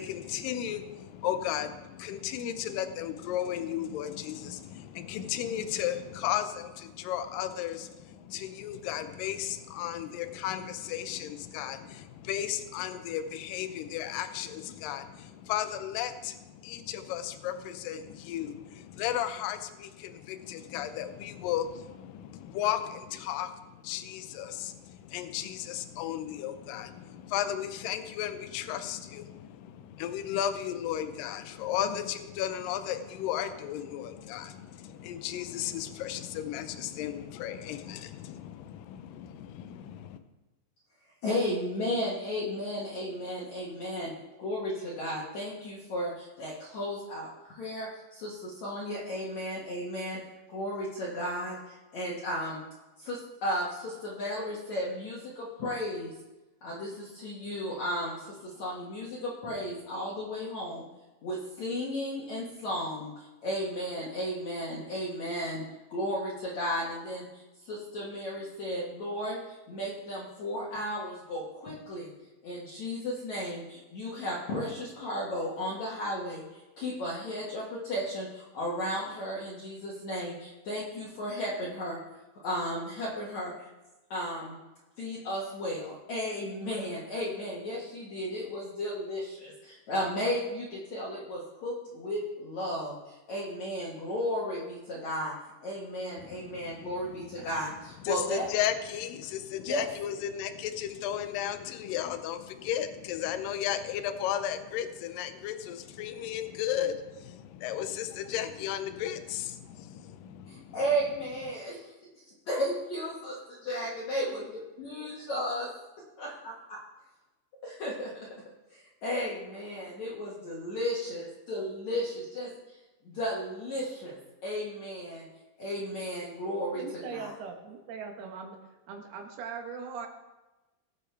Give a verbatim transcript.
Continue, oh God, continue to let them grow in you, Lord Jesus, and continue to cause them to draw others to you, God, based on their conversations, God, based on their behavior, their actions, God. Father, let each of us represent you. Let our hearts be convicted, God, that we will walk and talk Jesus and Jesus only, oh God. Father, we thank you and we trust you. And we love you, Lord God, for all that you've done and all that you are doing, Lord God. In Jesus' precious and matchless name we pray. Amen. Amen, amen, amen, amen. Glory to God. Thank you for that closeout prayer, Sister Sonia. Amen, amen. Glory to God. And um, Sister, uh, Sister Valerie said, music of praise. Uh, this is to you, um, Sister Sonia. Music of praise all the way home with singing and song. Amen, amen, amen. Glory to God. And then Sister Mary said, Lord, make them four hours go quickly. In Jesus' name, you have precious cargo on the highway. Keep a hedge of protection around her in Jesus' name. Thank you for helping her, um, helping her um, feed us well. Amen, amen. Yes, she did. It was delicious. Uh, maybe you can tell it was cooked with love. Amen. Glory be to God. Amen. Amen. Glory be to God. Well, Sister that, Jackie, Sister Jackie yes. was in that kitchen throwing down too, y'all. Don't forget, because I know y'all ate up all that grits, and that grits was creamy and good. That was Sister Jackie on the grits. Amen. Thank you, Sister Jackie. They were delicious. Amen. It was delicious, delicious, just delicious. Amen. Amen. Glory to God. Let me tell y'all something. I'm, I'm, I'm trying real hard.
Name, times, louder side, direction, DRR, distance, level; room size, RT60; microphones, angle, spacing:
voice 1, 0.0-40.2 96.2-96.9 97.4-97.5 98.0-110.8, left 10 dB, 80° left, 10 dB, 2.0 m, -34 dB
voice 2, 41.2-44.1 44.4-50.2 50.5-52.6 53.0-56.1 56.6-60.8 61.2-65.6 65.9-72.1 72.4-82.0 82.4-83.7 84.1-84.6 85.0-95.3 95.6-98.5 99.6-99.8 110.5-111.8 112.5-113.4 113.6-115.7 116.2-116.5 117.6-118.1 118.7-122.8 123.0-125.2 125.6-126.8 127.1-127.3, equal, 55° left, -5 dB, 2.4 m, -34 dB
voice 3, 126.8-128.6 128.9-130.1, right 5 dB, 75° right, 3 dB, 3.2 m, -40 dB
20.0 x 7.6 x 3.4 m, 1.1 s
omnidirectional pair, 4.7 m